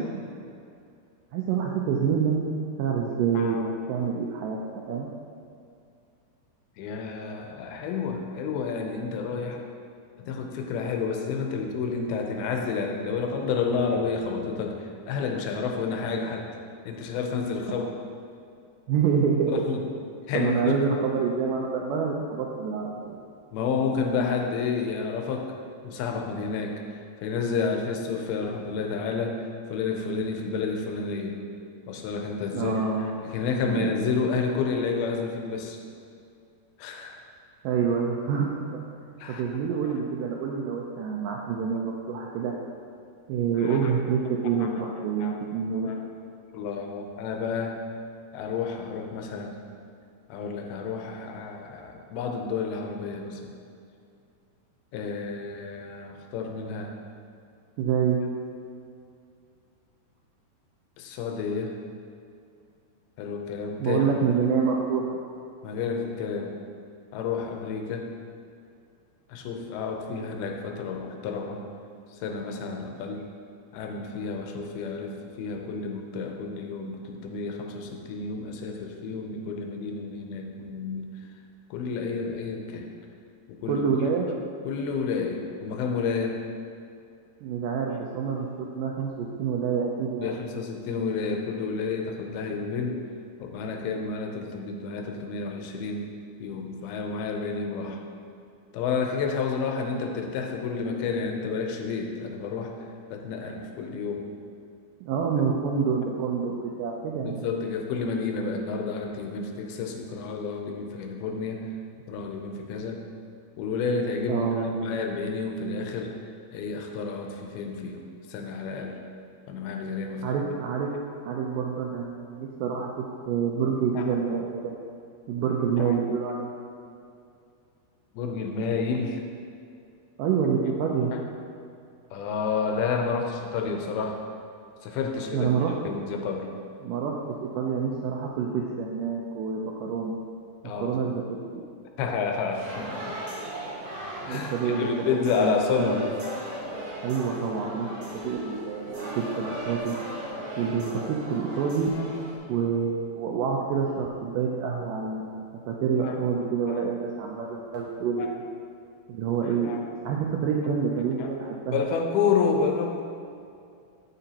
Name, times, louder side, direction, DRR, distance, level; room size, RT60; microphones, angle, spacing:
voice 1, 1.3-2.4 2.8-5.1 18.9-19.7 20.3-23.2 32.5-33.1 33.7-33.9 37.6-38.8 39.3-42.5 43.3-45.9 57.8-58.2 63.8-65.2 83.7-84.3 87.4-90.3 105.1-107.4 114.3-114.9 120.2-120.9 121.3-122.9 123.3-124.7 125.3-126.5 130.2-131.1 135.3-135.8 136.8-140.2 140.8-141.2 144.3-145.0 145.4-146.0 147.0-147.9 148.1-150.0 150.6-151.9 152.5-158.5 159.1-161.8, right 6 dB, 80° right, -1 dB, 2.0 m, -27 dB
voice 2, 3.3-3.7 6.8-9.6 10.2-16.5 16.9-17.8 19.5-19.9 20.3-21.0 23.5-25.6 25.8-31.4 31.9-32.7 33.0-35.8 36.8-37.2 39.2-39.4 39.8-39.9 43.6-43.9 44.6-44.7 45.2-45.4 45.7-46.0 46.5-47.8 48.3-49.6 50.3-53.5 54.9-56.9 61.0-61.8 63.2-64.1 65.6-66.6 67.1-68.1 69.3-71.7 72.1-73.3 73.7-81.1 81.7-82.9 83.5-83.8 84.6-86.4 90.2-93.0 93.4-96.1 96.4-98.0 98.7-102.8 103.1-104.3 107.2-111.7 112.1-113.0 113.6-116.2 116.5-119.0 119.5-120.3 124.0-124.1 125.8-126.0 128.1-129.2 131.1-131.2 132.1-134.2 134.8-135.5 135.8-136.5 140.6-141.0 142.0-143.2 143.9-144.0 144.2-146.0 146.4-146.7 156.0-156.2 156.7-156.8 158.2-158.3 159.6-159.8 161.2-161.3 161.7-163.0, left 5 dB, 85° left, 3 dB, 2.6 m, -30 dB
sound 1, 142.5-152.4, right 1 dB, 45° right, 1.8 m, -37 dB
8.9 x 6.9 x 2.9 m, 2.4 s
omnidirectional pair, 4.3 m